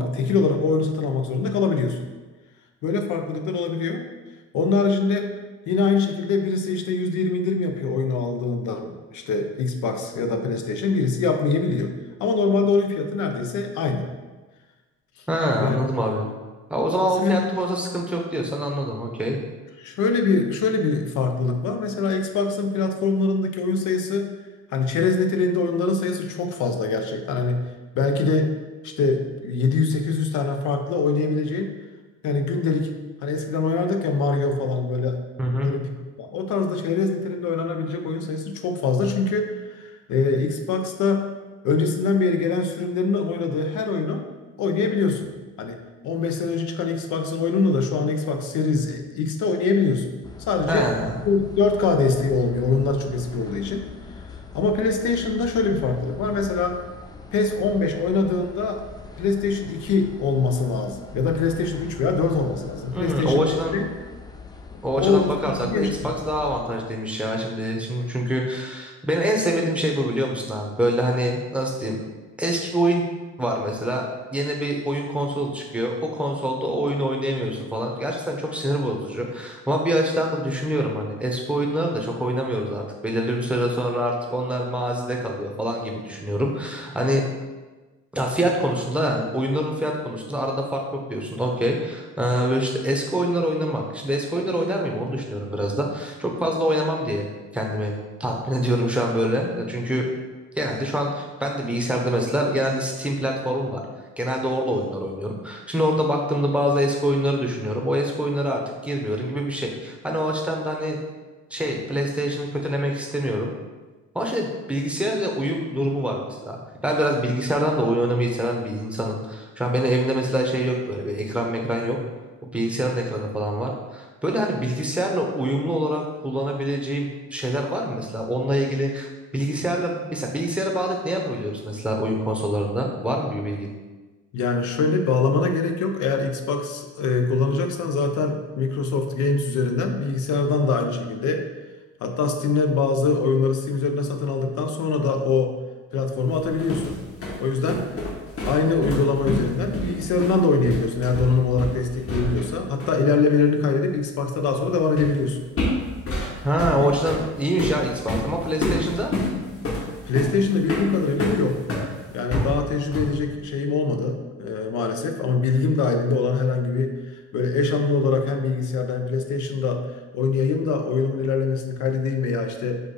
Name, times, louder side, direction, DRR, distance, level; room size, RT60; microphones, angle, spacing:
voice 1, 0.0-2.0 2.8-4.0 4.5-5.3 5.7-11.9 12.2-14.1 15.6-15.8 17.2-17.4 19.8-24.3 24.7-27.6 27.9-28.5 28.8-31.7 32.2-32.9 33.2-35.2 35.6-35.9 36.2-41.3 41.6-44.2 44.6-45.3 45.6-50.1 50.5-50.9 51.2-53.9 54.5-56.8 57.3-58.8 59.2-63.9 64.9-65.9 134.3-141.4 142.0-145.5 145.9-147.0 147.4-147.9 148.4-155.4 156.7-156.9 159.8-161.6 162.1-169.8 170.1-172.8, left 4 dB, 75° left, 5 dB, 0.6 m, -23 dB
voice 2, 15.3-16.3 16.7-19.4 35.4-35.7 50.7-51.2 62.9-63.8 64.8-72.0 72.4-73.0 73.4-74.0 74.3-87.3 88.1-97.3 97.5-97.9 98.2-100.1 100.6-103.8 104.2-111.0 111.5-113.5 114.1-122.0 122.4-133.7 156.4-159.1, equal, 5° right, 0 dB, 0.8 m, -25 dB
sound 1, 50.2-66.6, left 4 dB, 15° left, 0.3 m, -42 dB
sound 2, 146.3-152.6 152.8-153.0 155.0-155.2 155.6-161.9 162.3-163.2, left 1 dB, 50° left, 1.0 m, -28 dB
4.3 x 2.5 x 4.8 m, 1.3 s
cardioid pair, 90°, 30 cm